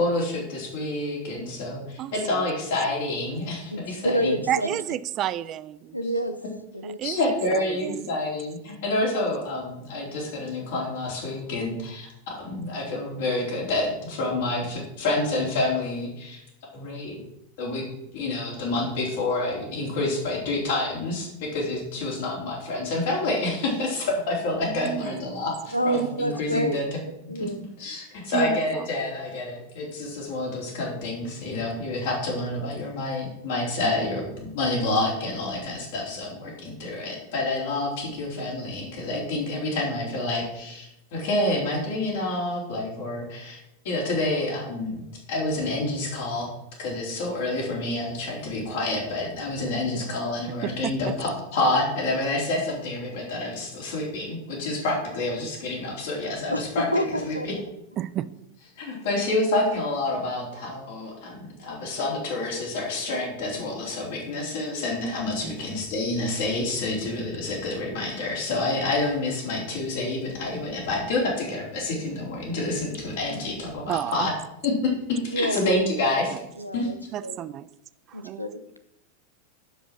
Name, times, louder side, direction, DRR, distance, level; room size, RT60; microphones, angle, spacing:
voice 1, 0.0-4.4 7.0-12.1 12.4-16.4 16.7-17.2 17.6-17.8 18.1-27.0 27.8-43.6 43.8-45.0 45.3-46.5 46.8-57.5 58.8-74.3 74.6-76.3 76.7-76.9, left 2 dB, 55° left, -2 dB, 4.0 m, -28 dB
voice 2, 2.0-2.5 4.5-6.0 6.8-7.2 7.6-8.2 24.7-25.2 25.8-26.1 26.5-26.6 28.3-28.9 50.8-51.1 58.0-58.3 65.4-65.7 73.9-74.3 76.3-76.4 77.1-77.7 78.1-78.5, right 11 dB, 35° right, 16 dB, 0.5 m, -31 dB
voice 3, 3.7-4.7 5.9-6.4 6.7-7.0 25.7-26.8 27.3-27.6 49.9-50.0 56.5-57.1 57.3-57.5 58.9-59.0 59.4-59.5 65.3-65.5 75.3-75.8 76.6-77.0 77.2-77.4 78.1-78.6, equal, 90° left, 10 dB, 0.8 m, -28 dB
11.5 x 5.2 x 6.2 m, 0.84 s
figure-of-eight pair, 90°, 0 cm